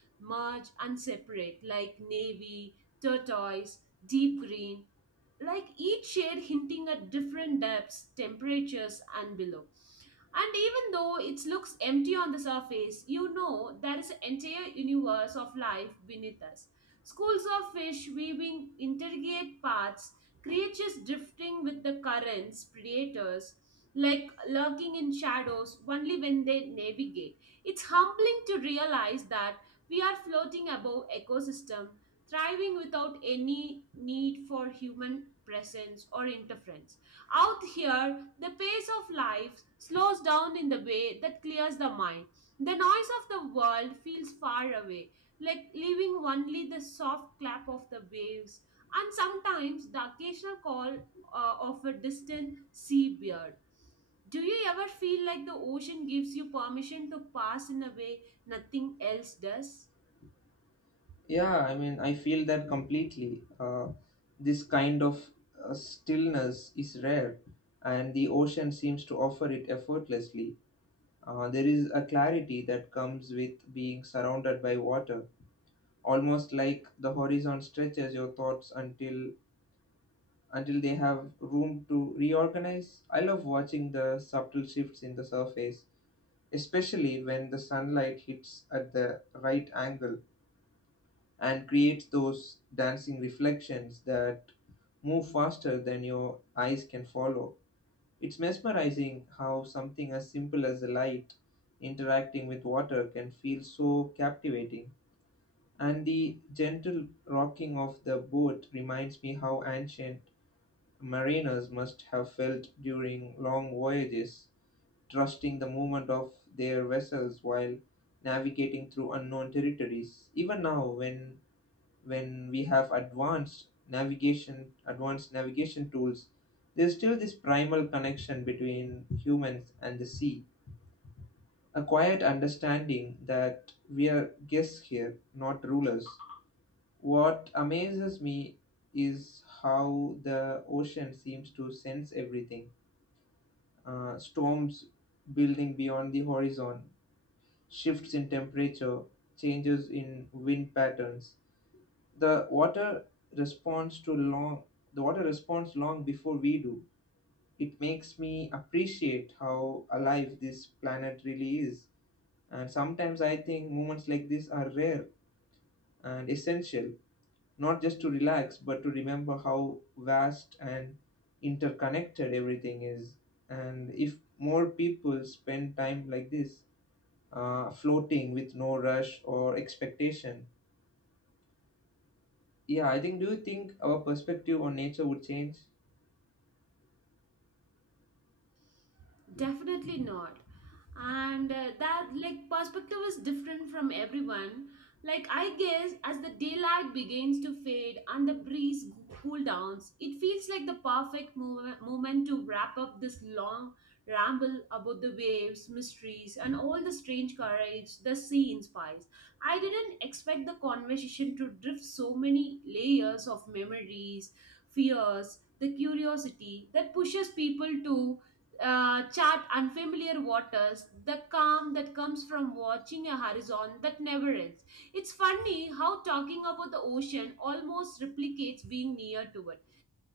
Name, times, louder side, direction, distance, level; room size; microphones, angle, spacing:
voice 1, 0.2-2.7 3.0-3.8 4.0-4.8 5.4-16.5 17.2-20.1 20.4-23.5 23.9-31.9 32.3-42.3 42.6-45.1 45.4-48.6 48.9-51.0 51.3-53.5 54.3-59.8 189.3-190.4 191.0-203.7 204.1-215.4 215.6-218.2 218.5-229.6, right 5 dB, 40° right, 0.6 m, -33 dB
voice 2, 61.3-63.9 64.4-65.3 65.6-67.4 67.8-70.5 71.2-75.2 76.0-79.3 80.5-85.8 86.5-90.2 91.4-94.4 95.0-97.5 98.2-101.2 101.8-104.9 105.8-110.2 111.0-114.4 115.1-117.8 118.2-121.3 122.0-123.6 123.9-126.2 126.8-130.4 131.7-133.6 133.9-136.4 137.0-138.5 138.9-142.7 143.8-144.9 145.3-146.9 147.7-149.1 149.4-151.3 152.2-153.0 153.3-154.6 154.9-156.8 157.6-161.8 162.5-165.1 166.0-166.9 167.6-170.9 171.4-173.1 173.5-176.5 177.3-180.4 182.7-185.6 189.3-189.4 206.4-206.6, left 2 dB, 35° left, 1.1 m, -32 dB
2.8 x 2.1 x 3.9 m
cardioid pair, 45°, 41 cm